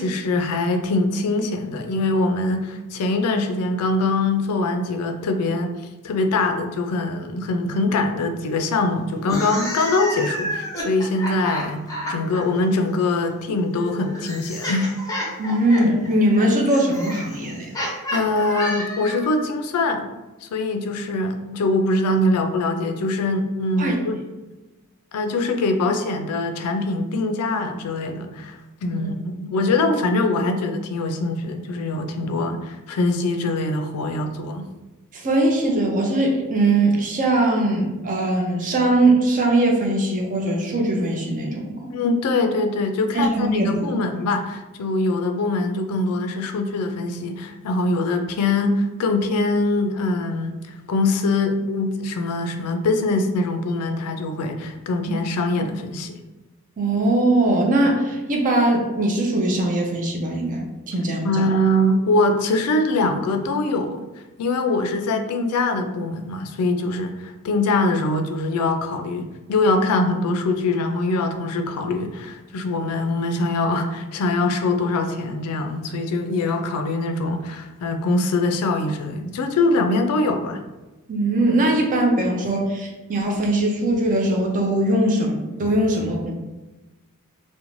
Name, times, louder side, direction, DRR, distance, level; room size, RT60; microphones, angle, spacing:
voice 1, 0.0-5.8 6.0-14.9 18.1-20.1 20.4-24.2 25.1-34.7 41.9-50.6 50.9-56.2 61.2-64.1 64.4-80.6, left 2 dB, 80° left, 5 dB, 0.4 m, -23 dB
sound 1, 9.2-12.4 13.5-19.4, equal, 15° left, 0.6 m, -30 dB
voice 2, 15.4-17.7 23.8-23.9 28.9-29.1 29.6-29.8 35.1-41.9 43.1-43.9 56.8-61.4 81.1-86.3, right 1 dB, 35° right, 0 dB, 0.5 m, -21 dB
2.5 x 2.1 x 3.0 m, 1.1 s
head